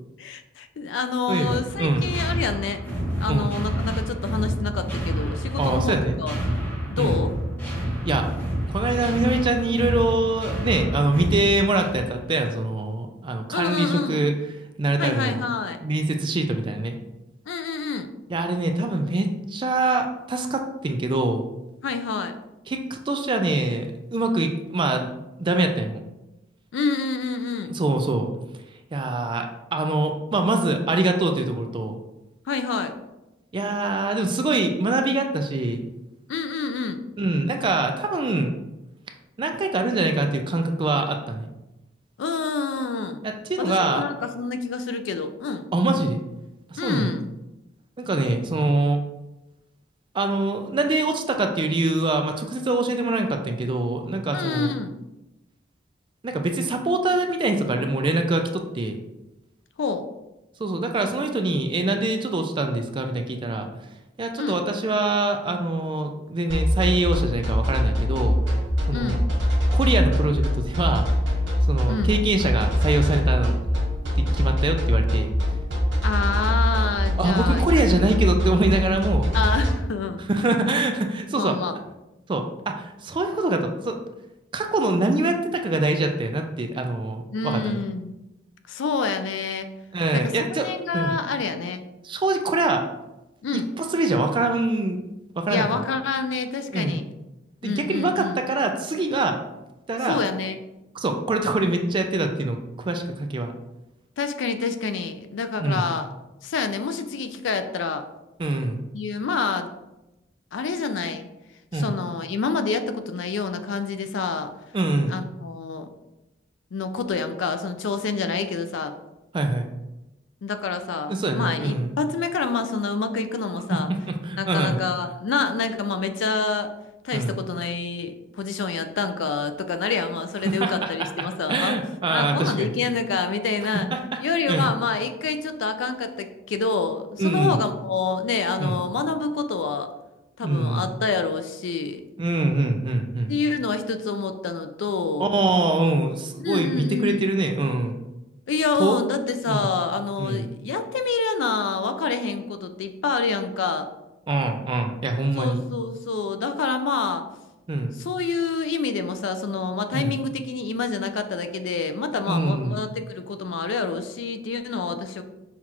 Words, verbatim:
あの、はいはい。う最近あん。れやんね、あの、うん。なかなかちょっと話してなかったけど、仕事ああ、のそうやね。方とかうん。どう？いや、この間、みなみちゃんにいろいろね、あの、見てもらったやつあったやん。その、あの、うん管理うんうん。職なるはいはいためのはい。面接シートみたいなね。うんうんうん。いや、あれね、多分めっちゃ助かってんけど、はいはい。結果としてはね、うまくい、まあ、ダメやったよ。うんうんうんうん。そうそう。いやー、あの、まあ、まずありがとうというところと、はいはい。いやー、でもすごい学びがあったし、うんうんうん。うん、なんか多分何回かあるんじゃないかっていう感覚はあったね。うんうんうんうん。いやっていうの私もなんかが、そんな気がするけど。うん。あ、マジでうそうなんや。ん。なんかね、その、あの、なんで落ちたかっていう理由は、まあ、直接は教えてもらえなかったんやけど、なんかうその、ん。なんか別にサポーターみたいな人からもう連絡が来とって、ほそうそう、だからその人に、え、なんでちょっと落ちたんですかみたいな聞いたら、いや、ちょう。っと私うん。は、あの、全然採用者じゃないからわからないけど、その、うん。コリアのプロジェクトでは、その、経うん。験者が採用されたのって決まったよって言われて、あー、じあ、僕ゃあ、コリアじゃないけどって思いながらも、あー、うん。そうそう、まあまそう、あ、そういうことかと、そう、過去の何をやってたかが大事だったよなって、あの、う分かったね。ん。そうやね。うん、いや、なんかそのじゃ、辺うん。があれやね。正直これは、一うん。発目じゃ分からん、分からいや、わかないと思う。らんね。確うん。かに。うんで、逆に分かったかうんら、次は、言ったうん。そうやら、ね。そう、これとこれめっちゃやってたっていうのを詳しく書けば。確かに確かに。だかうん。ら、そうやね。もし次機会やったら、うん。いう、まあ、あれじゃない。うん。その、今までやったことないような感じでさ、うん。うあん。の、のことやんか。その挑戦じゃないけどさ。はいはだからい。さ、そうやね。まあ、一うん。発目からまあそんなうまくいくのもさ、なかなうん。か、な、なんかまあめっちゃ大したことうん。ないポジションやったんかとかなりゃまあそれで受かったりしてもさ、あ、ああ、こんなんでいけ確かに。んのかみたいなよりはまあうん。一回ちょっとあかんかったけど、うその方がん。もうね、あの、うん。学ぶことは多う分あったん。やろうし、うん。うん。うん。うん。っていうのは一つ思ったのと、ああ、うん。すうんごい見てくれてるね。うん。いや、うん、だっと、てうん。さ、あの、うん。やってみるな、分かれへんことっていっぱいあるやんか。うん。うん。いや、ほんまに。そうそうそう。だからまあ、うん。そういう意味でもさ、その、まあ、タイミングうん。的に今じゃなかっただけで、またうまあ、も戻っん。てくることもあるやろうし、っていうのは私は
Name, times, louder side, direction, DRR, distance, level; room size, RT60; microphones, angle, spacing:
voice 1, 0.2-2.8 3.2-6.4 6.9-7.3 13.5-14.2 15.0-15.8 17.5-18.1 21.8-22.4 26.7-27.7 32.5-32.9 36.3-37.0 42.2-43.2 43.6-45.7 46.8-47.3 54.3-54.9 59.8-60.1 64.4-64.6 68.9-69.3 71.9-72.1 76.0-77.7 79.3-80.2 81.3-81.8 87.3-88.2 88.7-89.7 90.1-91.8 93.4-93.7 95.5-97.0 97.6-98.4 100.1-100.6 104.2-106.1 106.4-108.1 108.9-109.7 110.5-111.3 111.7-114.5 115.1-115.9 116.7-118.9 120.4-123.9 124.4-126.7 127.0-131.8 132.1-133.9 134.2-139.9 140.4-142.0 143.3-145.3 146.4-147.3 148.5-153.9 155.4-157.2 157.9-165.2, left 5 dB, 85° left, 9 dB, 0.4 m, -27 dB
voice 2, 1.3-2.1 3.3-3.5 5.6-6.2 7.0-7.2 8.0-8.3 8.7-14.3 14.8-15.5 15.8-17.0 18.3-21.4 22.7-25.1 25.4-26.0 27.7-28.3 28.9-32.0 33.5-35.9 37.2-38.5 39.4-41.5 43.2-44.0 45.7-46.2 46.7-47.1 48.0-49.0 50.1-54.7 56.2-59.0 60.6-63.7 64.2-68.4 68.9-69.2 69.7-71.1 71.7-73.6 74.2-75.3 77.2-79.3 80.3-81.6 82.3-84.0 84.5-87.8 89.9-91.2 92.0-92.9 93.5-95.0 95.3-95.8 96.7-97.0 97.6-99.4 99.9-100.2 100.9-103.5 105.6-105.8 108.4-108.8 111.7-111.9 114.7-115.2 119.3-119.7 121.1-121.9 123.7-124.8 127.1-127.4 130.4-130.9 131.5-132.8 133.9-134.0 134.5-134.7 137.2-137.6 138.6-138.8 140.4-140.9 142.2-143.3 145.2-148.0 148.8-149.0 149.5-149.7 150.2-150.5 154.3-155.6 157.7-157.9 159.9-160.2 162.3-162.8, right 2 dB, 25° right, 6 dB, 0.3 m, -24 dB
sound 1, 1.4-12.2, equal, 10° left, 0.8 m, -28 dB
sound 2, 66.5-79.7, left 1 dB, 90° right, 1.3 m, -23 dB
5.7 x 2.3 x 2.9 m, 0.97 s
head